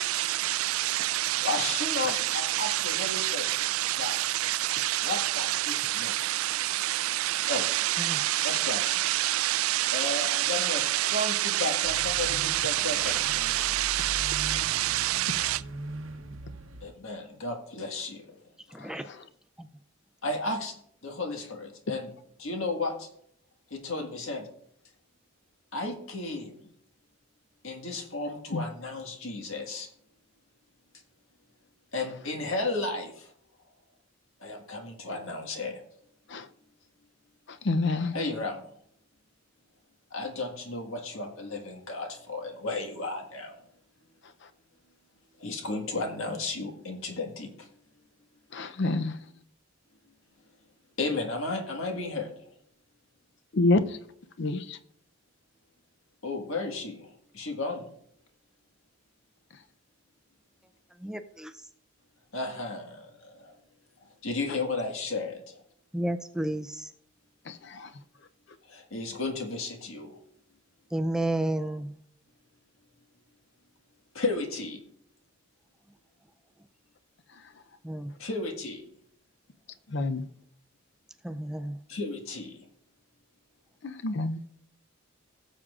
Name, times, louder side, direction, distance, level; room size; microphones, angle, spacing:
voice 1, 0.0-15.6, right 15 dB, 90° right, 0.4 m, -27 dB
voice 2, 1.4-3.5 4.0-4.1 5.0-6.2 7.5-7.7 8.4-9.0 9.9-13.4 16.8-18.4 19.0-19.1 20.2-20.7 21.0-22.1 22.4-23.1 23.7-24.5 25.7-26.6 27.6-29.9 31.9-33.3 34.4-35.8 38.1-38.6 40.1-43.6 45.4-47.7 51.0-52.3 56.2-57.9 62.3-63.5 64.2-65.4 68.7-70.2 74.2-74.8 78.2-78.8 81.9-82.6, left 2 dB, 80° left, 1.6 m, -33 dB
sound 1, 11.8-16.9, right 1 dB, 70° right, 0.7 m, -41 dB
voice 3, 12.9-13.3 18.7-19.1 19.6-19.7 60.9-61.7 65.9-66.9 70.9-71.9 77.8-78.1 81.2-81.8, right 1 dB, 5° right, 0.3 m, -32 dB
voice 4, 37.5-38.2 48.5-49.2 53.5-54.0 54.4-54.8 67.5-67.9 79.9-80.3 83.8-84.4, left 2 dB, 55° left, 0.5 m, -28 dB
18.0 x 7.3 x 2.4 m
head